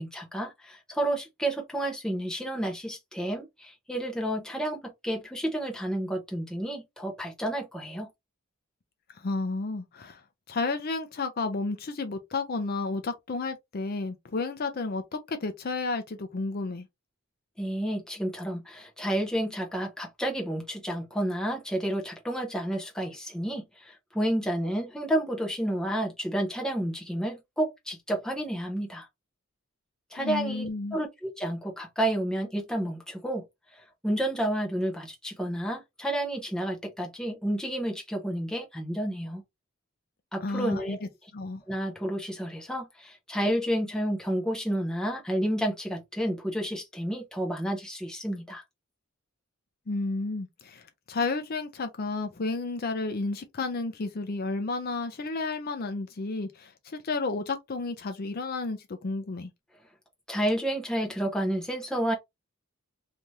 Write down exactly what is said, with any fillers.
자가 서로 쉽게 소통할 수 있는 신호나 시스템, 예를 들어 차량 밖에 표시등을 다는 것 등등이 더 발전할 거예요. 아. 자율주행차가 멈추지 못하거나 오작동할 때 보행자들은 어떻게 대처해야 할지도 궁금해. 네, 지금처럼 자율주행차가 갑자기 멈추지 않거나 제대로 작동하지 않을 수가 있으니 보행자는 횡단보도 신호와 주변 차량 움직임을 꼭 직접 확인해야 합니다. 차량이 음. 속도를 줄이지 않고 가까이 오면 일단 멈추고 운전자와 눈을 마주치거나 차량이 지나갈 때까지 움직임을 지켜보는 게 안전해요. 앞으로는 아 알겠어. 나 도로 시설에서 자율주행차용 경고 신호나 알림 장치 같은 보조 시스템이 더 많아질 수 있습니다. 음. 자율주행차가 보행자를 인식하는 기술이 얼마나 신뢰할 만한지, 실제로 오작동이 자주 일어나는지도 궁금해. 자율주행차에 들어가는 센서와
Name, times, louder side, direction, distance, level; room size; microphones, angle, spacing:
voice 1, 0.0-8.1 17.6-29.1 30.1-33.5 33.7-39.4 40.3-41.0 41.7-48.6 60.3-62.1, right 1 dB, 5° left, 0.7 m, -30 dB
voice 2, 9.2-10.2 10.5-16.9 30.2-31.0 40.4-41.6 49.9-59.5, left 3 dB, 45° left, 0.5 m, -32 dB
2.7 x 2.5 x 3.1 m
head